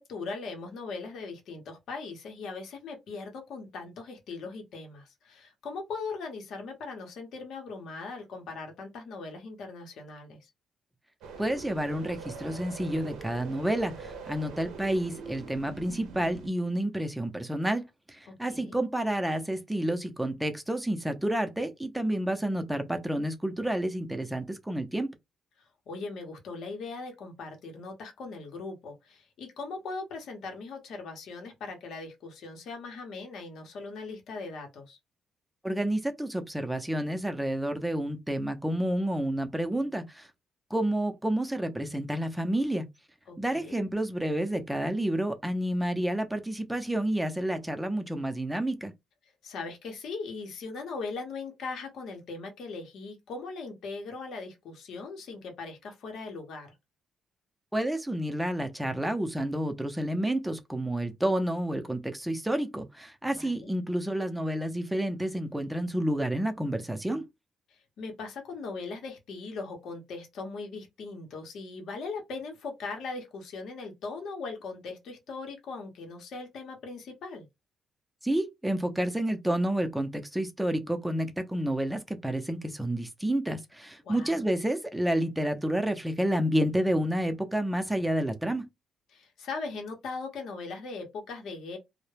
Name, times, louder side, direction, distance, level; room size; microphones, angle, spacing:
voice 1, 0.0-10.5 18.3-18.8 25.9-35.0 43.3-43.8 49.4-56.7 63.3-63.7 68.0-77.5 84.0-84.5 89.1-91.8, left 4 dB, 70° left, 0.8 m, -39 dB
sound 1, 11.2-16.5, right 5 dB, 90° right, 0.6 m, -43 dB
voice 2, 11.4-17.8 18.1-25.1 35.6-40.3 40.7-42.9 43.4-48.9 57.7-67.3 78.2-88.6, right 1 dB, 5° right, 0.5 m, -29 dB
2.2 x 2.0 x 3.2 m
cardioid pair, 90°, 0 cm